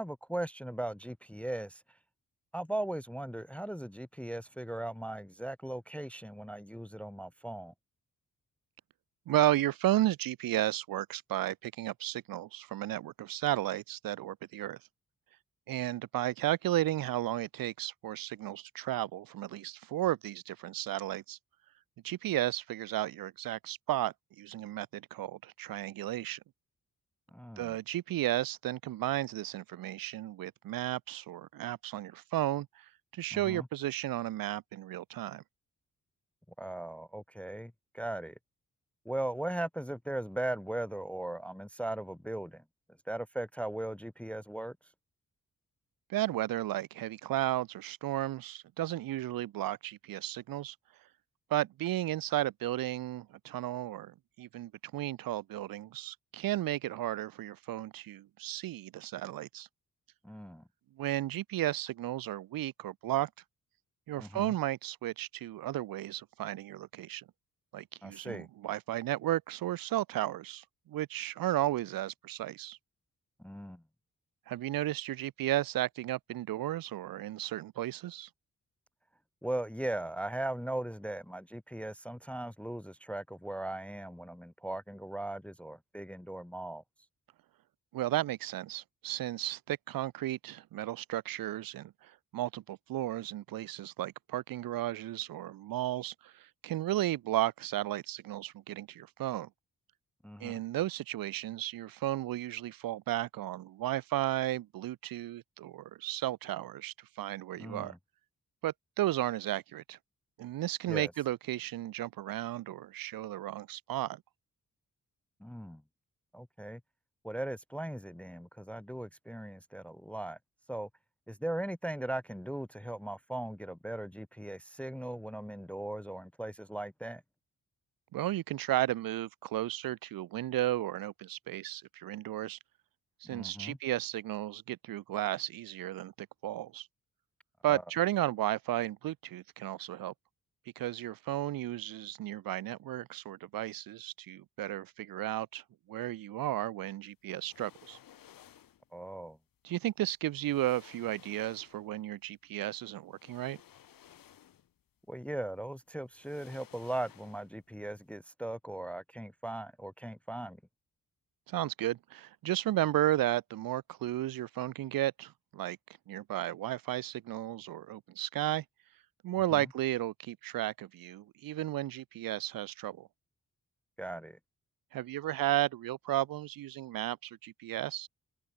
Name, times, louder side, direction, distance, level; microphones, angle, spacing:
voice 1, 0.0-1.8 2.5-7.7 27.3-27.8 33.3-33.7 36.6-38.3 39.1-42.6 43.1-44.8 60.2-60.6 64.2-64.5 68.0-68.5 73.4-73.8 79.4-86.8 100.2-100.6 107.6-108.0 110.9-111.1 115.4-115.8 116.3-116.8 117.2-120.4 120.7-120.9 121.3-127.2 133.3-133.8 137.7-137.8 148.9-149.4 155.1-160.6 169.5-169.6 174.0-174.4, right 1 dB, 5° left, 0.3 m, -38 dB
voice 2, 9.3-14.8 15.7-21.4 22.0-26.4 27.6-32.9 33.1-35.4 46.1-50.8 51.5-59.7 61.0-63.3 64.1-67.2 67.7-72.8 74.5-78.3 87.9-99.5 100.4-107.9 108.6-110.0 110.4-114.2 128.1-132.6 133.2-136.9 137.6-140.1 140.8-145.6 145.9-148.0 149.6-153.6 161.5-165.8 166.1-168.6 169.2-173.1 174.9-178.1, right 14 dB, 90° right, 0.6 m, -34 dB
sound 1, 147.4-148.9 149.9-150.0 150.4-152.0 153.1-154.8 155.2-155.3 156.1-157.7 158.0-158.1, left 10 dB, 85° left, 1.7 m, -57 dB
cardioid pair, 90°, 33 cm